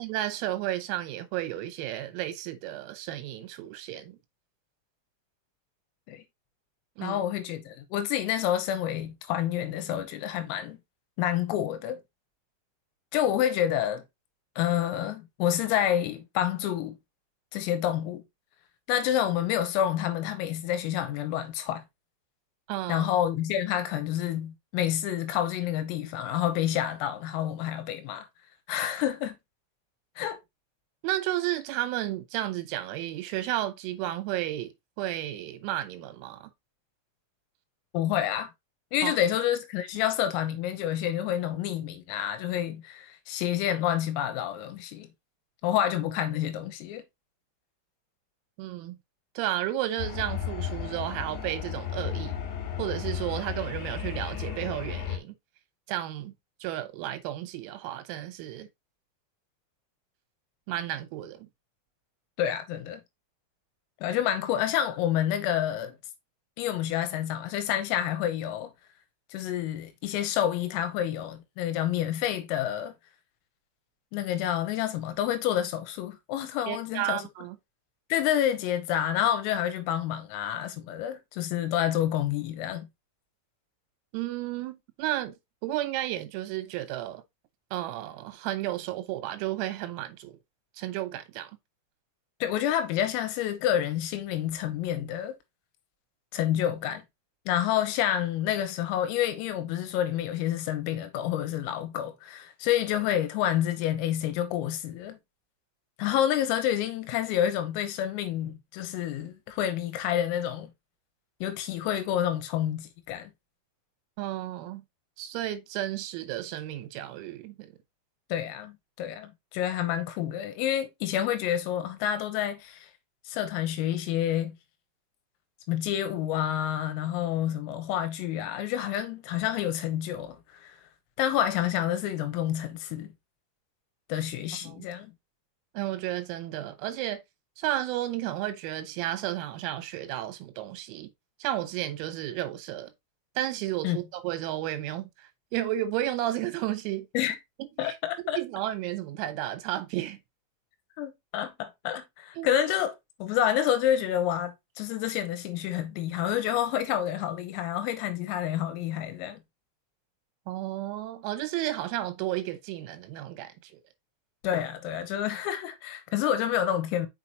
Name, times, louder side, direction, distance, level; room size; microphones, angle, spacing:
voice 1, 0.0-4.2 7.0-7.2 22.7-23.1 31.0-36.5 39.0-39.1 48.6-49.0 49.4-52.4 52.8-55.4 55.9-56.3 56.6-58.7 60.7-61.5 76.7-77.6 84.1-85.4 85.6-87.2 87.7-90.4 90.8-91.5 114.2-114.9 115.2-117.7 134.6-134.9 135.8-137.2 137.6-141.1 141.4-142.9 143.4-147.1 147.8-148.0 148.3-150.2 152.4-152.5 160.5-163.8, right 14 dB, 85° right, 3.7 m, -32 dB
voice 2, 7.0-10.8 11.2-12.0 13.1-14.0 14.6-17.0 17.5-18.2 18.9-21.8 22.9-28.3 28.7-29.4 30.2-30.4 37.9-38.5 38.9-45.1 45.6-47.1 62.4-63.0 64.0-66.0 66.6-68.7 69.3-72.9 74.1-77.2 78.1-82.9 92.4-95.4 96.3-97.1 97.5-105.2 106.0-110.7 111.4-113.3 118.3-122.9 123.3-124.6 125.7-130.8 131.2-133.1 134.1-135.1 143.8-144.0 147.2-147.4 147.8-148.4 151.0-153.0 153.2-159.4 164.4-167.1, left 11 dB, 90° left, 3.7 m, -28 dB
sound 1, 50.0-55.2, left 9 dB, 65° left, 3.5 m, -34 dB
6.8 x 5.8 x 3.0 m
omnidirectional pair, 6.0 m